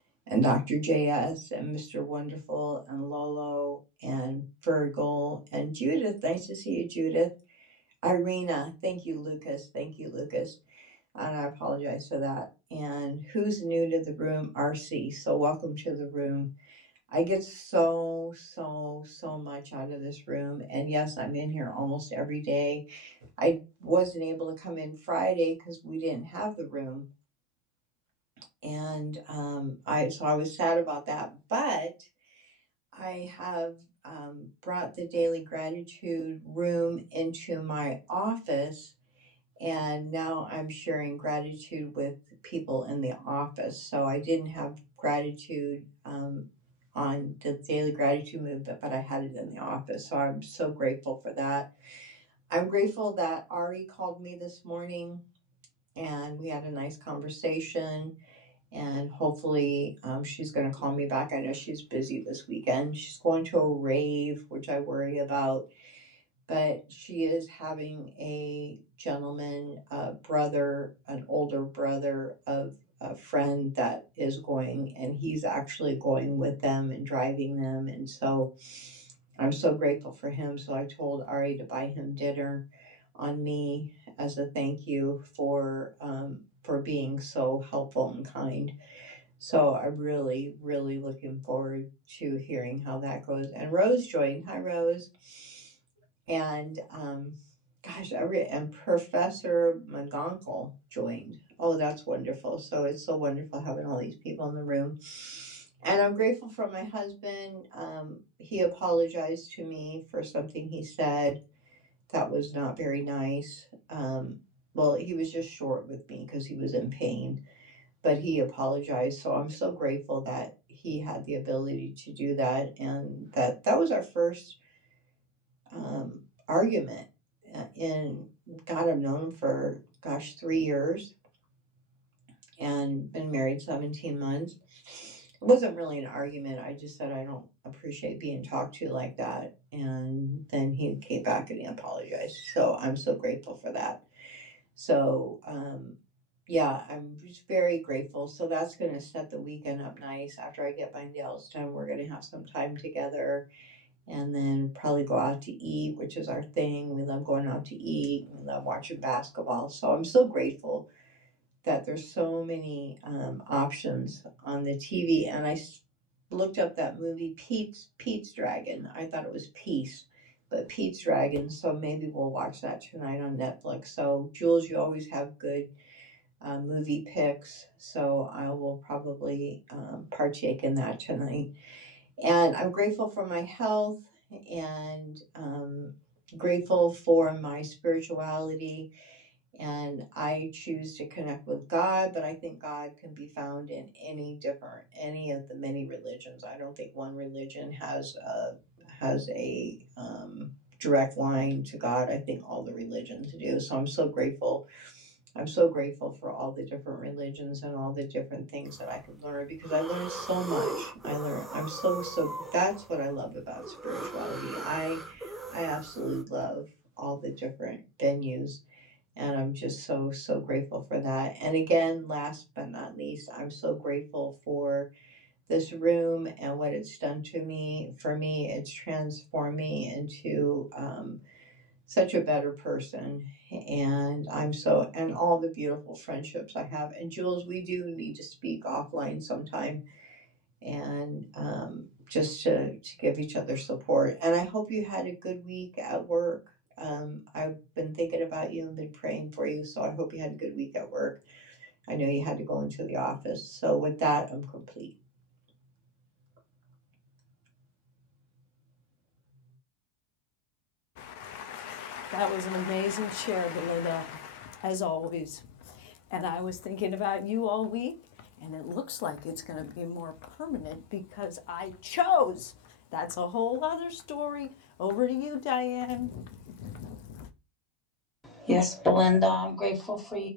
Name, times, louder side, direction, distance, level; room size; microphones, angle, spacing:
voice 1, 0.3-7.3 7.6-7.7 8.0-12.4 12.7-16.9 17.1-27.0 28.6-31.9 32.9-38.9 39.6-42.1 42.4-46.4 46.9-52.2 52.5-55.2 56.0-66.2 66.5-72.7 73.0-79.1 79.4-80.0 80.2-83.9 84.2-86.4 86.6-95.7 96.3-97.3 97.8-111.4 112.1-114.3 114.7-120.5 120.8-124.5 125.7-126.2 126.5-127.0 127.4-129.8 130.0-131.1 132.6-137.4 137.8-145.9 146.5-160.8 161.6-165.8 166.3-183.9 184.5-185.9 186.4-189.3 189.6-200.5 200.8-216.6 217.0-231.4 231.9-240.2 240.6-241.8 242.1-246.4 246.8-254.9, right 2 dB, 65° right, 1.2 m, -31 dB
sound 1, 208.7-209.1 209.5-216.2, right 2 dB, 10° right, 0.5 m, -39 dB
voice 2, 261.0-267.9 268.2-272.5 272.9-274.5 274.8-277.3, left 8 dB, 60° left, 0.4 m, -32 dB
voice 3, 278.2-280.3, left 3 dB, 10° left, 1.3 m, -25 dB
2.8 x 2.2 x 3.0 m
figure-of-eight pair, 80°, 0 cm